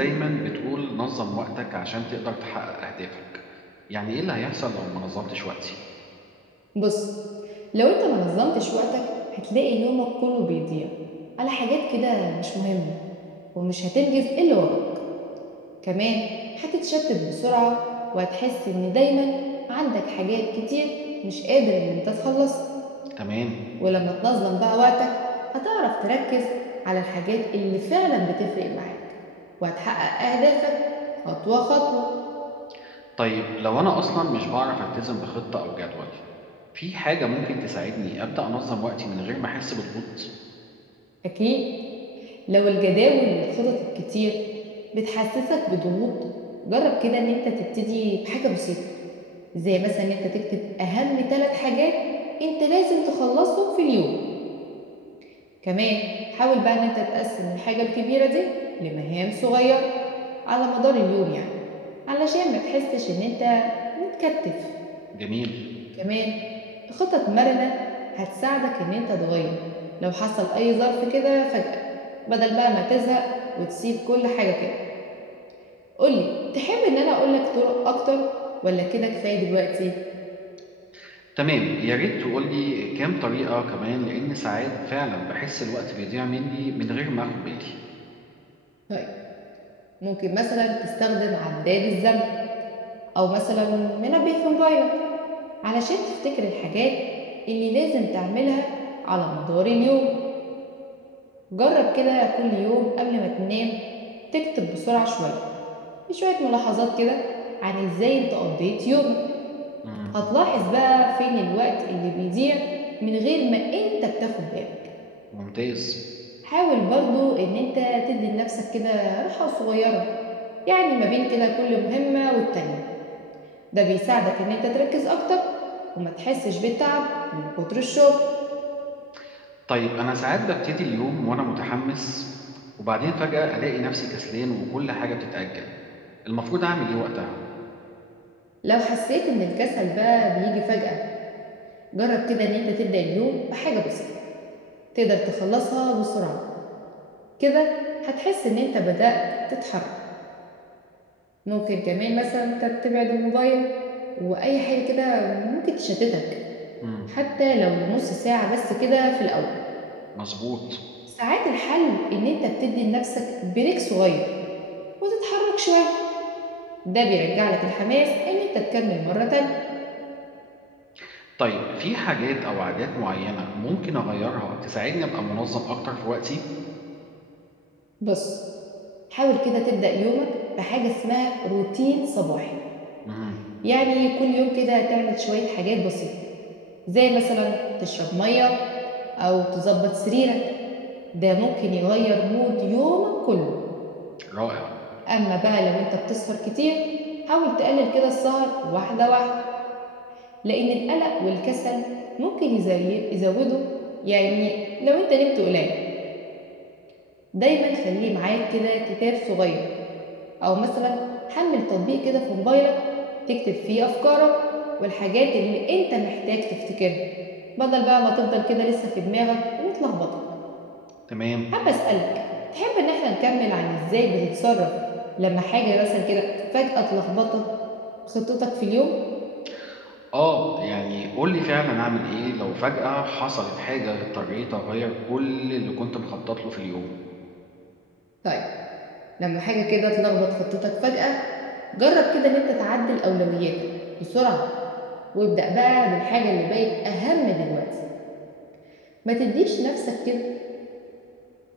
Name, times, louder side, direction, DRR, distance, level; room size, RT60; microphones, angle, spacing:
voice 1, 0.0-3.2 3.9-5.7 23.2-23.6 32.8-36.2 36.7-40.3 65.1-65.7 80.9-87.7 109.8-110.2 115.3-115.9 129.1-129.4 129.7-132.2 132.8-135.7 136.2-137.4 156.8-157.1 160.1-160.8 171.0-176.4 183.0-183.4 194.3-194.7 221.1-221.5 229.5-236.9, equal, 5° right, 2 dB, 1.1 m, -27 dB
voice 2, 7.7-9.0 9.3-10.9 11.4-13.0 13.6-14.8 15.8-16.2 16.6-17.8 18.1-19.3 19.7-20.9 21.2-22.6 23.8-25.1 25.6-26.4 26.8-29.0 29.6-30.7 31.2-32.1 41.4-41.6 42.5-43.7 44.1-44.3 44.9-46.1 46.6-48.8 49.5-51.9 52.4-54.1 55.6-56.0 56.3-58.5 58.8-59.9 60.5-61.5 62.1-63.7 64.0-64.7 66.0-66.3 66.9-67.7 68.1-69.6 70.0-71.7 72.3-73.2 73.6-74.7 76.0-76.3 76.5-78.2 78.6-79.9 88.9-89.1 90.0-92.3 93.1-94.9 95.6-96.9 97.5-98.7 99.0-100.1 101.5-103.7 104.3-105.4 106.1-107.2 107.6-109.2 110.1-112.6 113.0-114.7 116.4-120.0 120.7-122.8 123.7-125.4 126.0-127.0 127.3-128.1 138.6-141.0 141.9-144.0 144.9-146.4 147.4-147.7 148.0-149.2 149.6-149.9 151.5-153.7 154.2-156.2 157.1-159.5 161.2-163.1 163.4-164.3 165.0-165.9 166.8-169.5 178.0-178.4 179.1-180.3 180.6-182.5 183.6-186.1 186.9-188.5 189.2-190.4 191.1-193.6 195.1-196.8 197.3-199.3 200.4-201.8 202.2-203.6 204.0-204.5 204.8-205.7 207.3-209.7 210.4-211.0 211.3-212.7 213.3-214.3 214.8-217.0 217.6-220.1 221.5-222.1 222.5-224.7 225.2-226.2 226.5-227.4 228.1-228.9 238.2-238.4 239.2-241.2 241.8-243.7 244.0-244.4 245.1-247.7 249.1-250.2, right 1 dB, 35° right, 2 dB, 0.7 m, -22 dB
20.0 x 6.9 x 6.1 m, 2.9 s
head